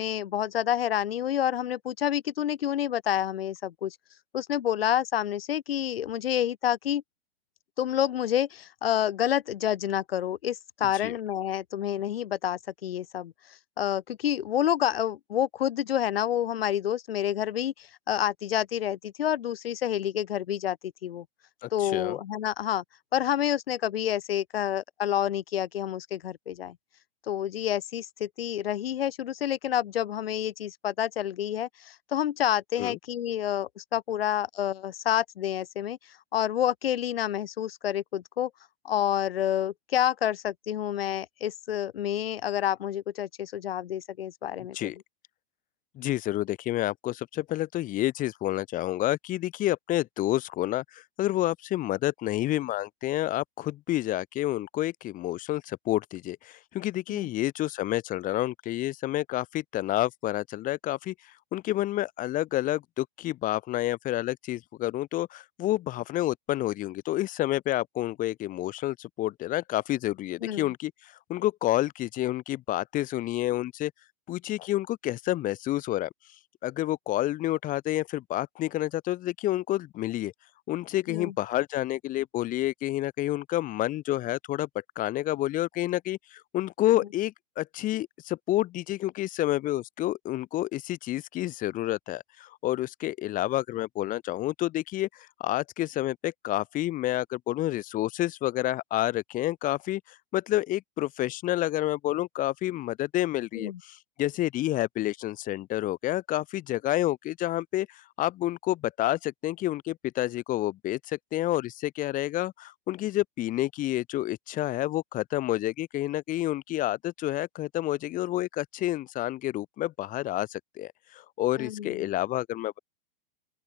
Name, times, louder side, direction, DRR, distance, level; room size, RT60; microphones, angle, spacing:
voice 1, 0.0-3.9 4.3-7.0 7.8-13.3 13.8-21.2 21.7-22.8 23.1-26.8 27.3-36.0 36.3-38.5 38.8-44.9 57.1-57.3 70.4-70.7 81.1-81.3 86.9-87.0 103.5-103.8 121.6-122.1, left 11 dB, 80° left, 1.4 m, -28 dB
voice 2, 21.6-22.2 32.8-33.0 44.7-45.0 46.0-61.1 61.5-73.9 74.3-76.1 76.6-80.3 80.7-84.7 85.0-100.0 100.3-122.8, left 15 dB, 30° left, 2.3 m, -29 dB
open air
hypercardioid pair, 140°, 29 cm